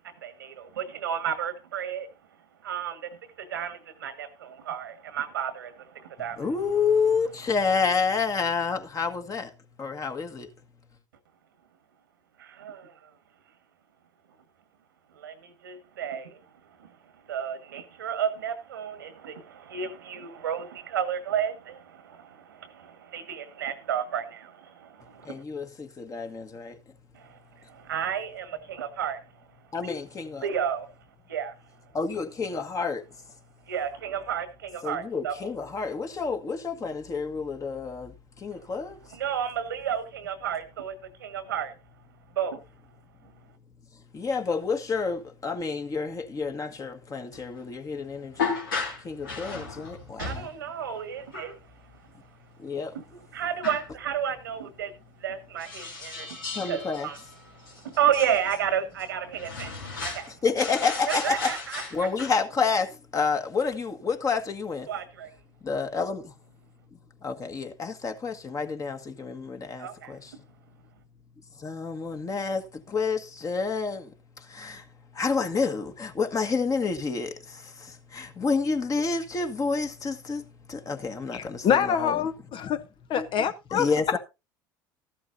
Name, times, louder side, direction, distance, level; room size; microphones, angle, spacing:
voice 1, 0.2-2.1 2.6-3.1 3.4-6.5 12.4-12.9 15.2-16.4 16.8-16.9 17.3-24.5 24.8-25.4 27.7-29.2 29.8-30.0 30.4-30.9 31.3-31.5 33.7-35.3 39.2-40.9 41.2-41.7 42.4-42.6 50.2-51.6 52.9-53.0 53.3-54.9 55.2-56.4 56.7-57.2 57.8-60.3 61.1-61.8 64.9-65.3 69.8-70.1, right 8 dB, 90° right, 1.6 m, -31 dB
voice 2, 6.4-9.5 9.8-10.4 25.3-25.6 26.1-26.7 29.7-30.5 31.9-33.0 34.8-38.1 38.4-38.9 44.1-48.3 49.1-50.0 52.6-52.9 56.6-57.1 60.4-61.5 61.9-62.9 63.1-64.8 65.7-66.2 67.2-69.8 71.6-72.6 72.9-74.0 75.2-77.3 78.2-80.4 80.9-82.2 83.2-83.3 83.7-84.2, left 5 dB, 30° left, 1.6 m, -28 dB
sound 1, 47.3-47.4 48.4-50.5 51.3-51.5 53.6-53.9 55.6-58.6 59.0-59.1 59.3-60.3 60.6-62.4, left 4 dB, 85° left, 3.3 m, -35 dB
voice 3, 81.3-82.8 83.1-83.9, left 8 dB, 50° left, 1.0 m, -26 dB
14.0 x 12.0 x 2.7 m
hypercardioid pair, 75°, 11 cm